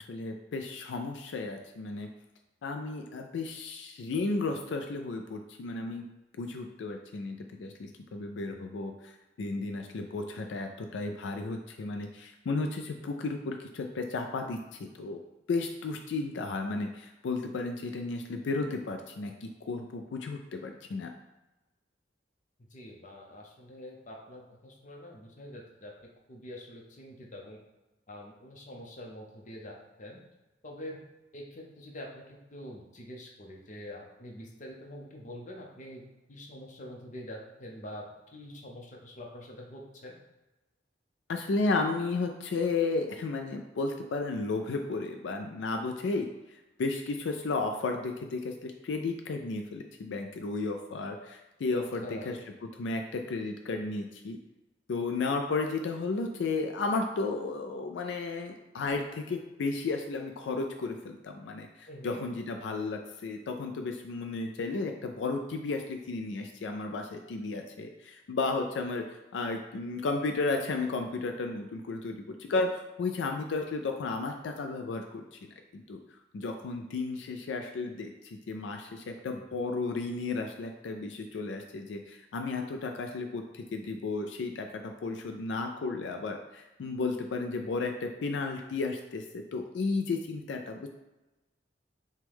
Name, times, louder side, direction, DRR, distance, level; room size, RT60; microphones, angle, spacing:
voice 1, 0.0-2.1 2.6-6.1 6.4-15.2 15.5-21.1 41.3-52.4 52.8-54.4 54.9-75.4 75.7-76.0 76.3-90.9, left 3 dB, 85° left, 4 dB, 0.4 m, -33 dB
voice 2, 22.7-27.6 28.1-30.2 30.6-31.0 31.3-32.2 32.5-36.0 36.3-38.0 38.3-40.1 51.7-52.4 61.9-62.3, left 1 dB, 45° left, 0 dB, 0.8 m, -45 dB
5.9 x 2.2 x 3.5 m, 1.1 s
head